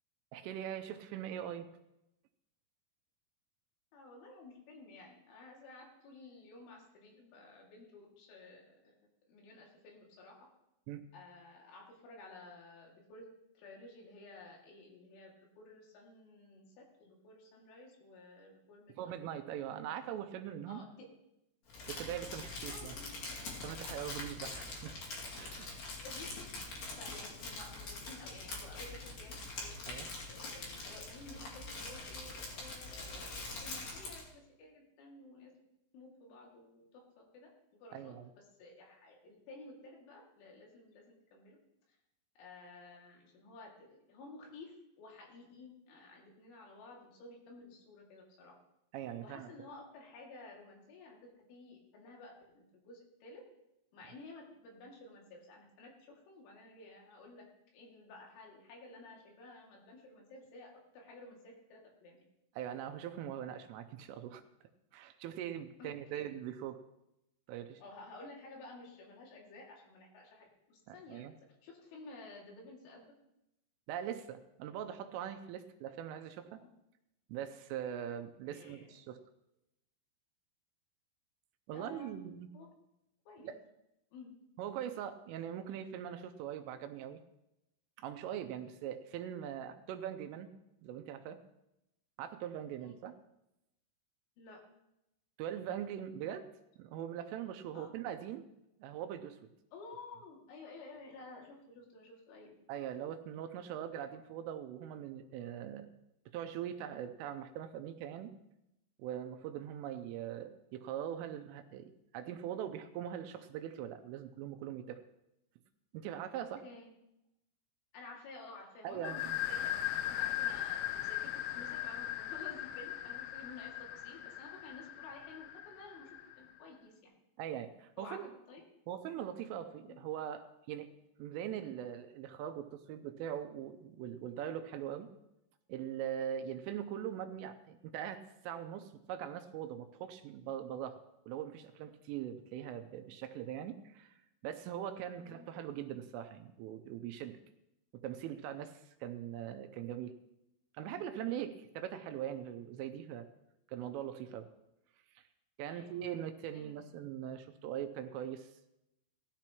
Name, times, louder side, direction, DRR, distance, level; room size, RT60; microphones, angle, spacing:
voice 1, 0.3-1.7 10.9-11.0 18.9-20.9 21.9-22.9 23.6-24.9 25.3-25.7 29.9-30.1 37.9-38.3 48.9-49.5 62.6-64.4 64.9-66.8 67.5-67.8 70.9-71.3 73.9-76.6 77.3-79.2 81.7-82.5 83.4-83.6 84.6-87.2 88.0-90.5 90.8-91.4 92.2-93.1 95.4-96.4 96.8-98.4 98.8-99.5 102.7-105.9 106.3-108.4 109.0-115.0 115.9-116.6 118.8-119.4 127.4-128.3 128.9-130.9 131.2-135.1 135.7-141.0 141.3-144.2 144.4-147.4 147.9-150.2 150.7-153.3 153.7-154.5 155.2-155.3 155.6-158.5, right 10 dB, 85° right, 8 dB, 3.2 m, -41 dB
voice 2, 3.9-8.9 9.3-10.4 11.1-13.3 13.6-19.1 20.7-21.1 22.7-23.3 26.0-35.5 35.9-37.0 37.3-37.5 37.8-41.6 42.4-48.6 49.2-53.4 53.9-57.5 57.7-62.2 65.8-66.3 67.8-71.2 71.6-73.0 76.4-76.7 78.5-78.9 81.7-82.3 82.5-82.7 83.3-83.5 84.1-84.3 92.8-92.9 94.4-94.6 97.7-97.9 99.7-102.6 116.6-116.9 117.9-127.0 128.0-128.6 129.9-130.0 145.2-145.5 155.7-156.0 156.5-156.8, left 2 dB, 70° left, -1 dB, 4.6 m, -53 dB
Crumpling crinkling, 21.7-34.3, left 2 dB, 50° left, 3.3 m, -44 dB
sound 1, 119.0-126.5, left 12 dB, 85° left, 3.5 m, -38 dB
18.5 x 13.5 x 3.0 m, 0.86 s
omnidirectional pair, 5.9 m